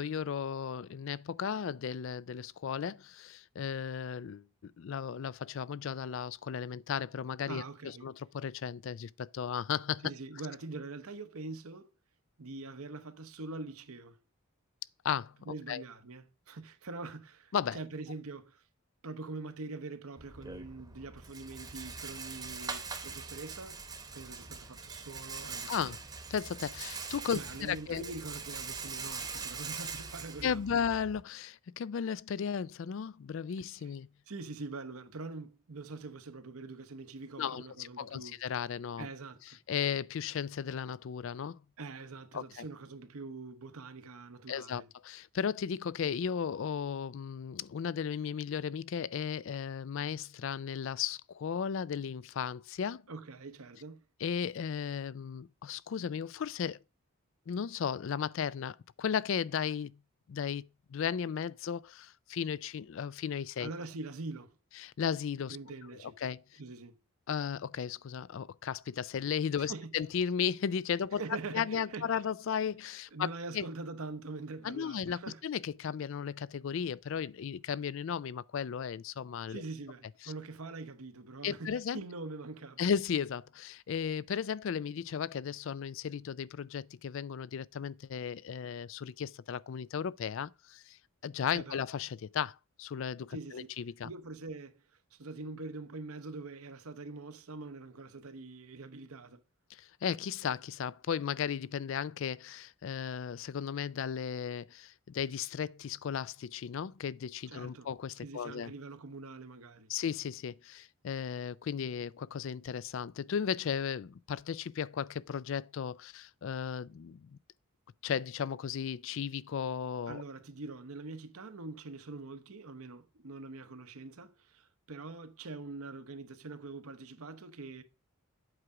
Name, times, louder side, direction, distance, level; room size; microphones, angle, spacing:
voice 1, 0.0-10.1 15.0-15.3 15.7-15.8 17.5-17.8 25.7-26.0 26.3-28.0 30.4-34.1 37.4-39.1 39.7-41.6 42.3-42.7 44.5-53.0 54.2-56.8 57.5-60.0 60.3-63.7 64.8-65.6 65.9-66.4 67.3-71.2 71.5-73.3 73.5-73.6 74.6-79.6 80.2-80.3 81.4-82.0 82.8-91.0 91.2-94.1 99.7-108.7 109.9-117.4 118.0-120.2, left 7 dB, 60° left, 0.3 m, -35 dB
voice 2, 7.5-8.1 10.0-11.9 12.4-14.2 15.5-18.6 19.0-23.8 24.1-26.0 27.3-30.8 34.3-38.4 39.0-39.6 41.8-44.9 53.1-54.0 63.6-64.5 65.5-66.2 66.6-66.9 69.6-69.9 71.2-72.2 73.1-75.4 79.5-82.8 91.5-91.8 93.3-93.7 94.0-94.8 95.1-99.4 107.5-107.9 108.2-109.9 120.1-127.8, right 3 dB, 75° right, 0.9 m, -44 dB
Rattle, 20.2-31.2, right 5 dB, 15° right, 0.9 m, -43 dB
8.0 x 4.8 x 5.9 m
head